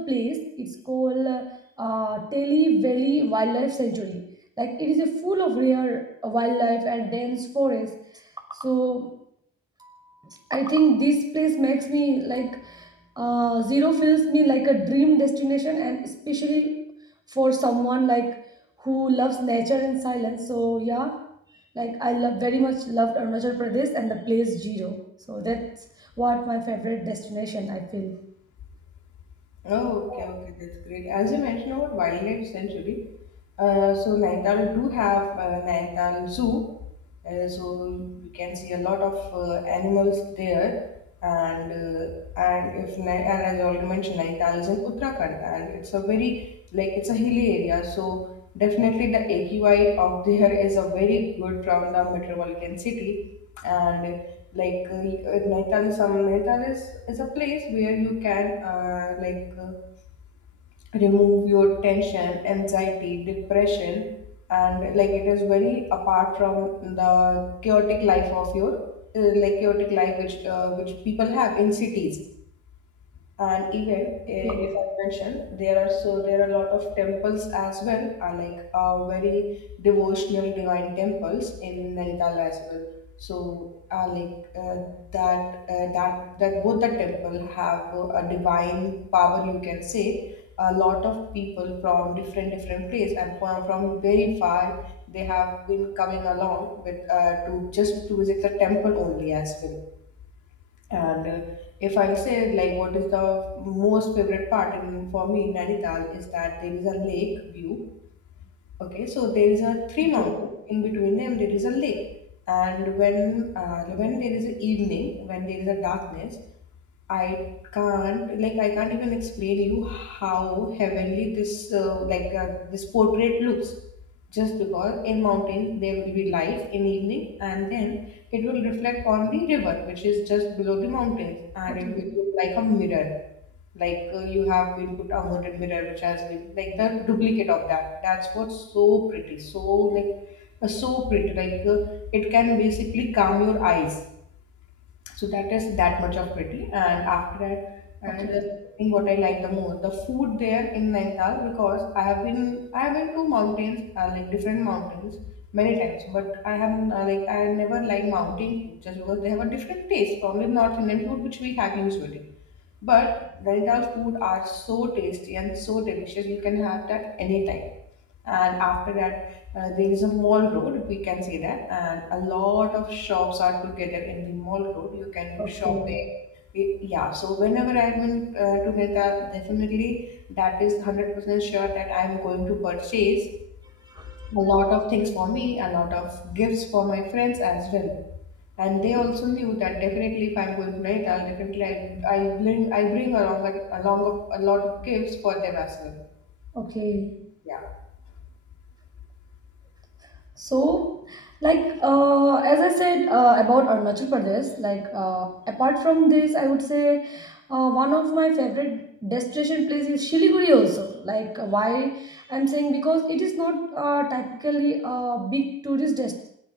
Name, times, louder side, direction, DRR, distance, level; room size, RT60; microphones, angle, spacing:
voice 1, 0.0-1.4 1.8-4.2 4.6-7.9 8.5-9.1 9.8-10.1 10.5-12.9 13.2-16.7 17.3-18.3 18.8-21.1 21.7-25.0 25.3-25.6 26.2-28.1 30.1-30.3 74.4-74.7 110.2-110.3 131.7-132.1 148.2-148.5 175.4-176.0 183.9-184.3 196.5-197.2 200.4-216.1, right 2 dB, 15° right, 5 dB, 6.4 m, -23 dB
voice 2, 29.6-33.0 33.6-36.6 37.2-40.8 41.2-46.4 46.7-48.3 48.5-53.2 53.6-54.2 54.5-59.8 60.9-64.1 64.5-68.8 69.1-72.2 73.4-79.5 79.8-82.9 83.2-90.2 90.6-94.8 95.1-99.8 100.9-101.4 101.8-107.8 108.8-112.0 112.5-116.4 117.1-117.4 117.7-123.7 124.3-128.0 128.3-133.1 133.7-140.1 140.6-141.8 142.1-144.0 145.1-147.6 148.0-148.4 148.8-155.1 155.5-162.2 162.8-167.6 168.2-169.2 169.5-176.1 176.5-180.0 180.3-183.3 184.3-188.0 188.6-196.0 197.5-197.7, left 6 dB, 75° left, 4 dB, 4.3 m, -24 dB
26.0 x 19.0 x 5.7 m, 0.69 s
cardioid pair, 90°, 30 cm